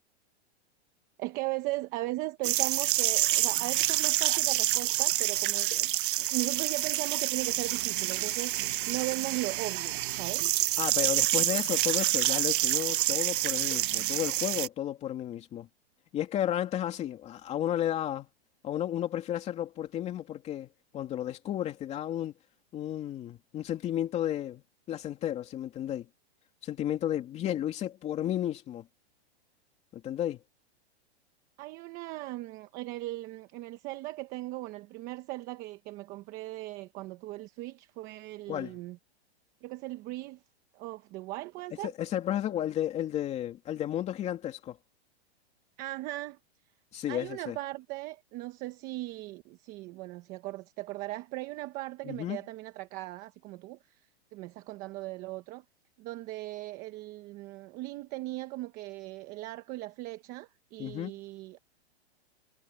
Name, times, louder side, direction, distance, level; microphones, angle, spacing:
voice 1, 1.2-5.9 6.3-10.5 31.6-39.0 39.6-40.4 40.7-41.9 45.8-46.4 47.1-54.0 54.3-55.6 56.0-61.6, right 19 dB, 25° right, 1.1 m, -38 dB
sound 1, 2.4-14.7, right 15 dB, 50° right, 1.2 m, -28 dB
voice 2, 10.8-15.7 16.1-18.3 18.6-22.3 22.7-24.6 24.9-26.1 26.6-28.8 29.9-30.4 38.5-38.8 41.8-44.8 46.9-47.6 52.0-52.4 60.8-61.1, left 11 dB, 20° left, 2.9 m, -33 dB
hypercardioid pair, 160°, 33 cm